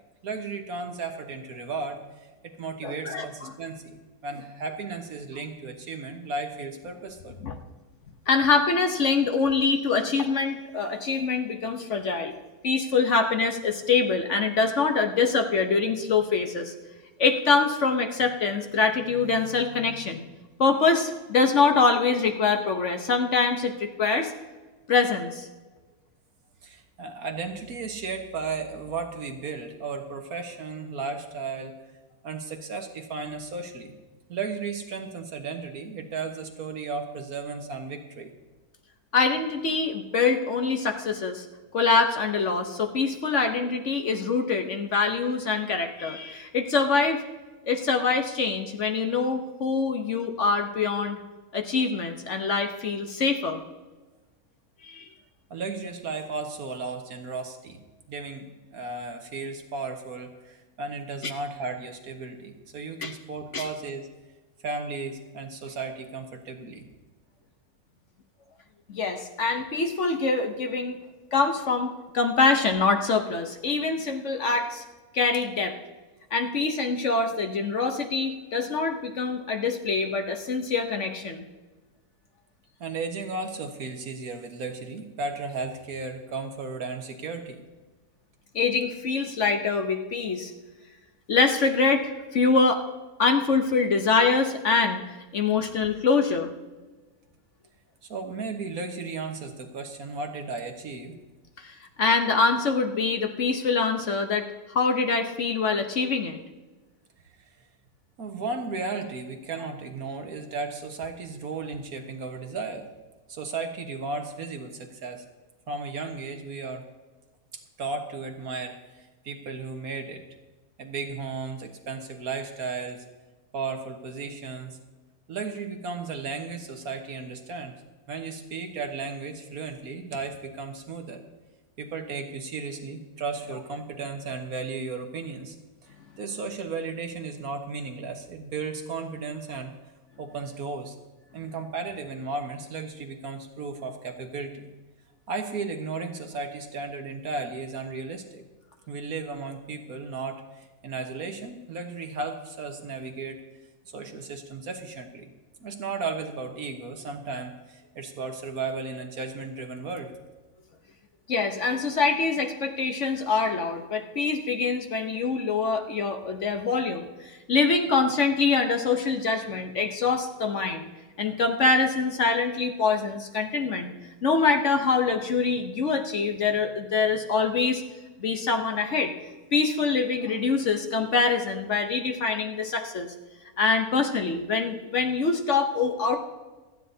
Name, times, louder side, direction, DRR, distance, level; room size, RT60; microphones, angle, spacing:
voice 1, 0.2-7.4 26.6-31.7 32.2-34.0 34.3-38.3 55.5-57.8 58.1-64.1 64.6-66.9 82.8-87.6 98.0-101.2 108.2-112.9 113.3-115.2 115.7-116.8 117.5-120.2 120.8-123.1 123.5-124.8 125.3-127.7 128.1-131.2 131.8-135.6 135.8-139.7 140.2-141.0 141.3-144.7 145.3-148.4 148.9-153.4 153.9-155.3 155.6-160.1, right 4 dB, 70° right, 5 dB, 1.8 m, -35 dB
voice 2, 2.8-3.5 7.4-7.6 8.3-12.3 12.6-16.7 17.2-20.3 20.6-24.3 24.9-25.5 39.1-41.4 41.7-47.2 47.6-51.2 51.5-53.6 54.8-55.1 63.0-63.1 63.5-63.6 68.9-71.0 71.3-74.8 75.1-75.8 76.3-81.4 88.5-90.5 91.3-92.8 93.2-95.0 95.3-96.5 101.6-106.4 161.3-170.9 171.2-173.9 174.2-177.8 178.2-179.1 179.5-183.1 183.6-186.2, left 4 dB, 55° left, 5 dB, 1.2 m, -24 dB
26.5 x 9.7 x 2.8 m, 1.2 s
omnidirectional pair, 1.6 m